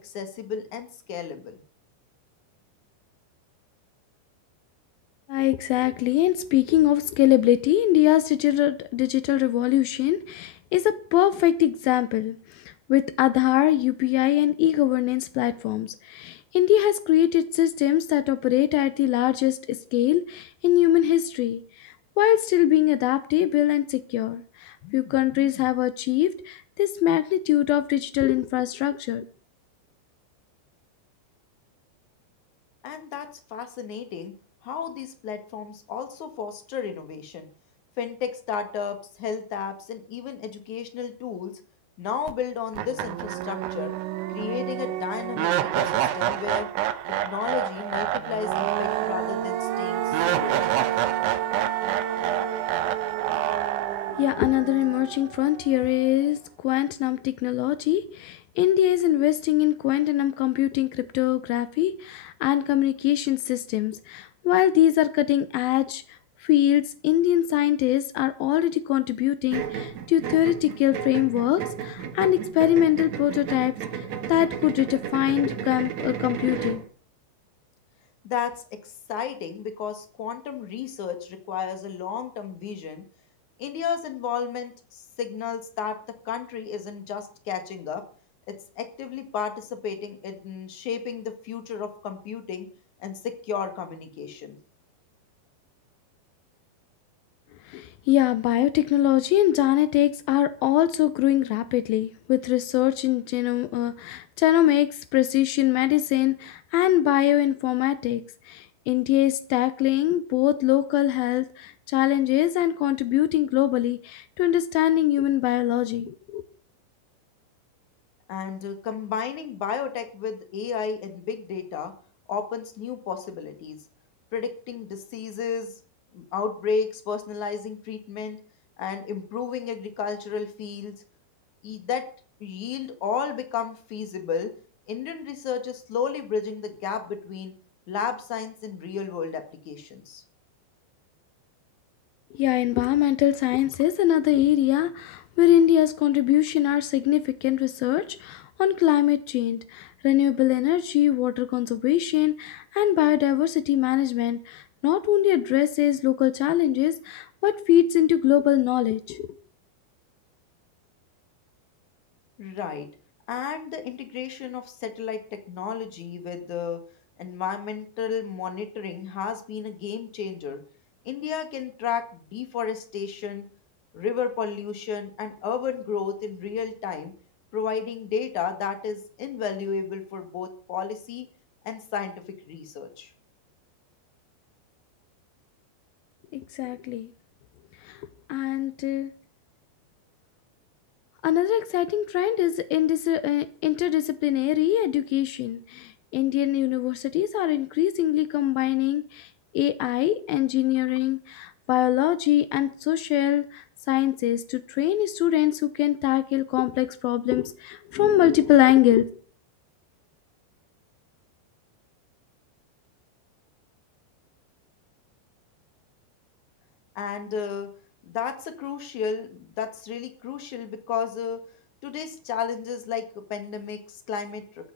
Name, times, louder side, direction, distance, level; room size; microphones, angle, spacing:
voice 1, 0.0-1.6 32.8-34.3 34.6-37.5 38.0-41.5 42.0-43.9 44.3-46.7 47.2-50.6 78.2-78.5 78.8-83.0 83.6-86.0 86.3-88.0 88.5-92.7 93.0-94.6 118.3-121.9 122.3-123.8 124.3-125.7 126.1-128.4 128.8-131.0 131.6-132.0 132.4-134.5 134.9-137.5 137.9-140.2 162.4-162.9 163.3-166.8 167.2-170.6 171.1-173.5 173.9-177.1 177.5-181.3 181.6-182.1 182.5-183.1 217.0-217.7 218.1-221.5 221.8-224.7, left 7 dB, 50° left, 2.7 m, -32 dB
voice 2, 5.3-29.3 54.1-76.8 97.7-108.2 108.5-116.4 142.3-159.3 186.3-187.1 187.8-188.0 188.3-189.1 191.2-199.3 199.5-209.1, left 13 dB, 85° left, 2.1 m, -23 dB
sound 1, 42.3-42.4 42.8-55.8, right 12 dB, 85° right, 3.4 m, -27 dB
sound 2, 69.5-76.9, right 8 dB, 65° right, 1.7 m, -33 dB
14.5 x 9.1 x 6.8 m
omnidirectional pair, 5.3 m